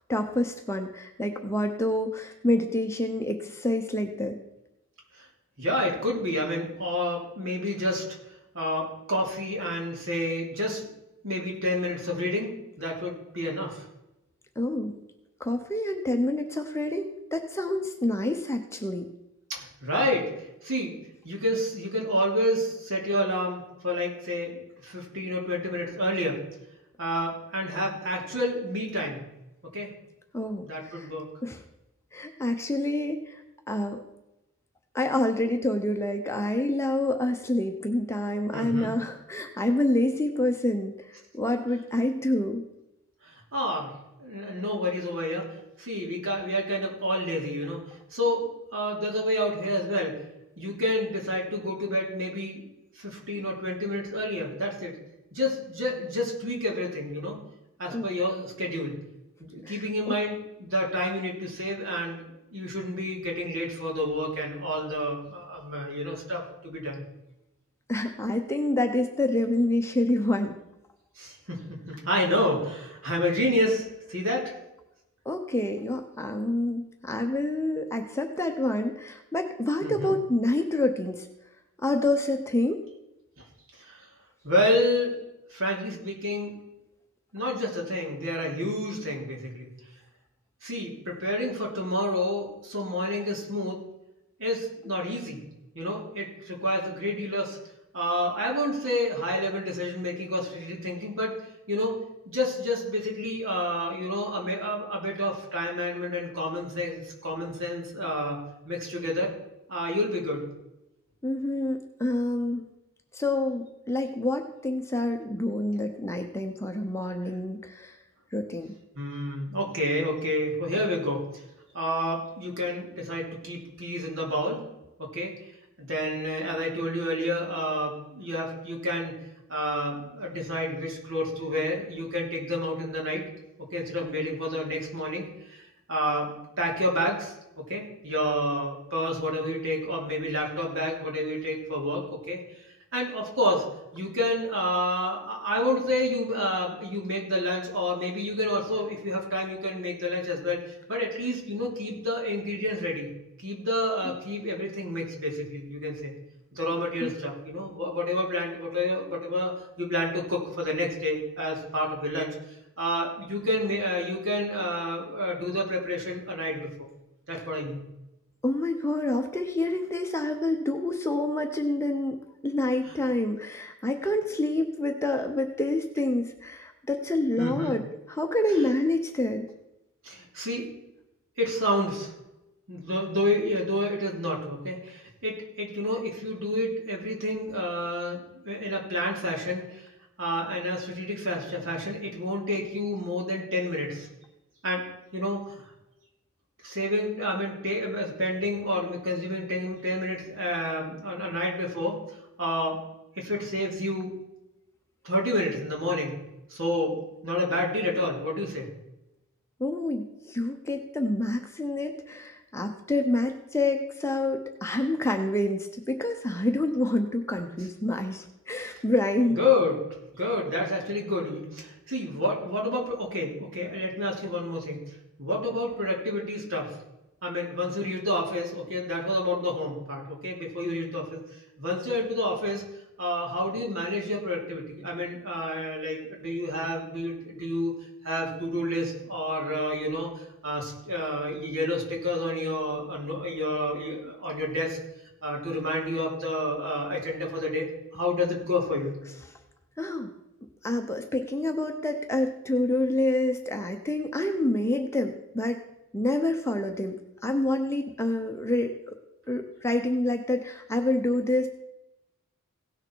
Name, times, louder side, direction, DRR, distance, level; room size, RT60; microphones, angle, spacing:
voice 1, 0.1-4.4 14.6-14.9 15.4-19.1 30.3-31.1 31.4-31.6 32.1-33.4 33.7-34.0 34.9-40.9 41.3-42.6 57.9-58.1 59.6-60.1 67.9-70.6 75.3-81.3 81.8-82.8 111.2-112.7 113.1-118.0 118.3-118.7 157.0-157.1 168.4-172.2 172.4-177.8 178.1-179.5 209.6-219.4 249.8-250.1 250.6-255.6 255.9-258.9 259.3-261.5, left 1 dB, 10° left, 5 dB, 0.7 m, -27 dB
voice 2, 5.6-8.0 8.5-10.9 11.2-13.8 19.5-20.3 20.6-21.0 21.2-26.4 27.0-29.2 29.7-29.9 30.6-31.3 38.5-38.9 43.2-43.9 44.2-45.5 45.8-50.2 50.6-52.7 53.0-55.0 55.3-57.4 57.8-59.0 59.4-62.2 62.5-67.0 71.2-74.6 79.8-80.1 83.8-84.1 84.4-85.1 85.5-86.6 87.3-89.7 90.6-93.8 94.4-95.4 95.7-97.6 97.9-101.4 101.7-109.3 109.7-110.5 118.9-121.3 121.7-124.6 125.0-125.3 125.8-129.2 129.5-133.2 133.6-142.4 142.9-143.7 143.9-153.1 153.4-156.1 156.5-162.4 162.8-166.9 167.3-167.9 172.8-172.9 177.4-177.8 180.0-180.7 181.4-182.1 182.7-189.9 190.2-194.1 194.6-195.6 196.6-202.0 202.4-202.8 203.1-204.1 205.0-206.2 206.5-208.7 219.4-219.8 220.1-224.8 225.2-226.7 227.2-231.2 231.6-232.6 233.0-244.8 245.2-247.7 247.9-249.0, left 1 dB, 65° right, -1 dB, 3.0 m, -29 dB
17.0 x 6.5 x 4.6 m, 0.91 s
head